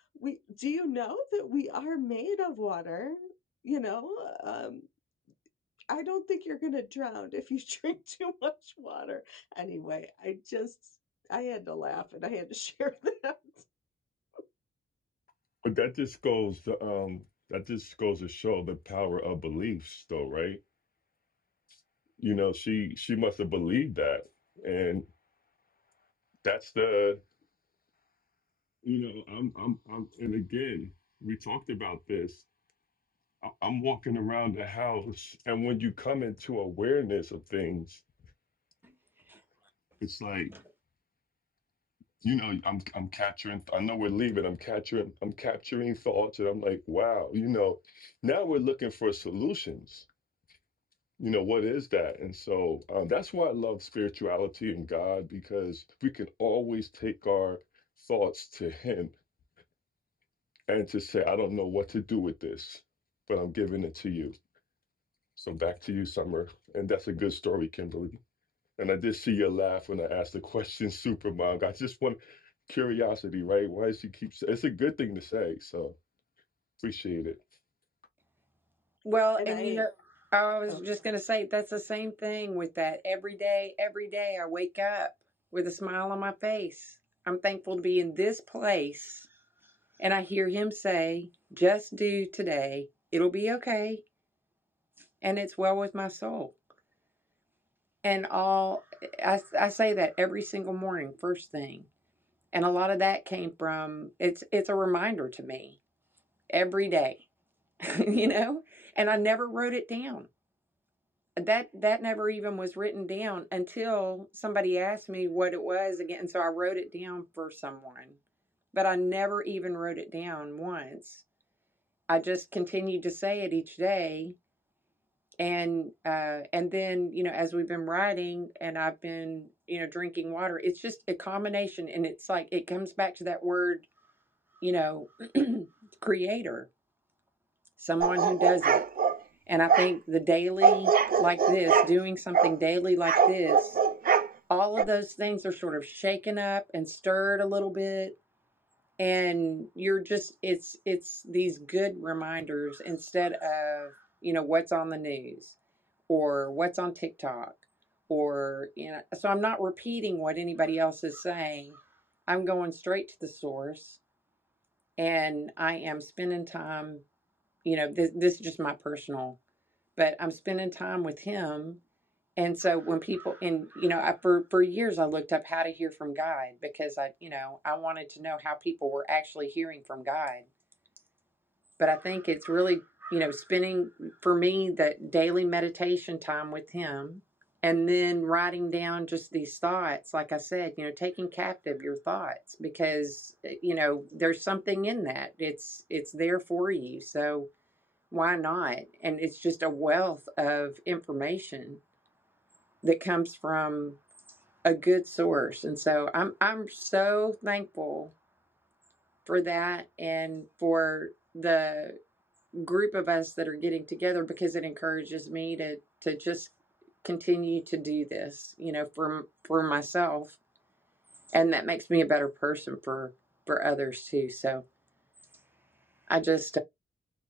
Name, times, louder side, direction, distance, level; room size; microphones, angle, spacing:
voice 1, 0.2-3.3 3.6-4.8 5.9-10.7 11.3-13.4 79.4-79.9 80.7-80.8, left 6 dB, 85° left, 0.6 m, -34 dB
voice 2, 15.6-17.2 17.5-20.6 22.2-24.2 24.6-25.0 26.4-27.2 28.8-30.9 31.2-32.4 33.4-38.0 40.0-40.5 42.2-50.0 51.2-57.6 58.0-59.1 60.7-62.8 63.3-64.3 65.4-68.1 68.8-72.4 72.7-75.9 76.8-77.4, left 5 dB, 45° left, 0.5 m, -31 dB
voice 3, 79.0-79.9 80.3-85.1 85.5-86.9 87.3-89.3 90.0-92.8 93.1-94.0 95.2-96.5 98.0-98.8 99.2-101.9 102.5-105.7 106.5-107.1 107.8-110.3 111.4-118.1 118.7-121.2 122.1-124.3 125.4-133.8 134.6-135.7 136.0-136.6 137.8-138.8 139.5-140.9 141.2-143.8 144.5-148.1 149.0-154.0 154.2-155.5 156.1-157.5 158.1-161.8 162.3-164.0 165.0-167.0 167.6-169.3 170.0-171.8 172.4-180.4 181.8-187.2 187.6-197.4 198.1-201.8 202.8-203.9 204.6-208.1 209.3-211.1 211.3-212.0 212.5-216.5 217.0-219.2 219.5-220.3 221.3-223.1 223.5-224.6 226.1-226.6, right 1 dB, 10° right, 0.9 m, -30 dB
sound 1, 138.0-139.2 139.7-139.9 140.6-141.9 142.3-142.6 143.0-144.3 144.8-144.9, right 6 dB, 45° right, 0.4 m, -23 dB
4.2 x 2.3 x 3.3 m
wide cardioid pair, 160°, 20 cm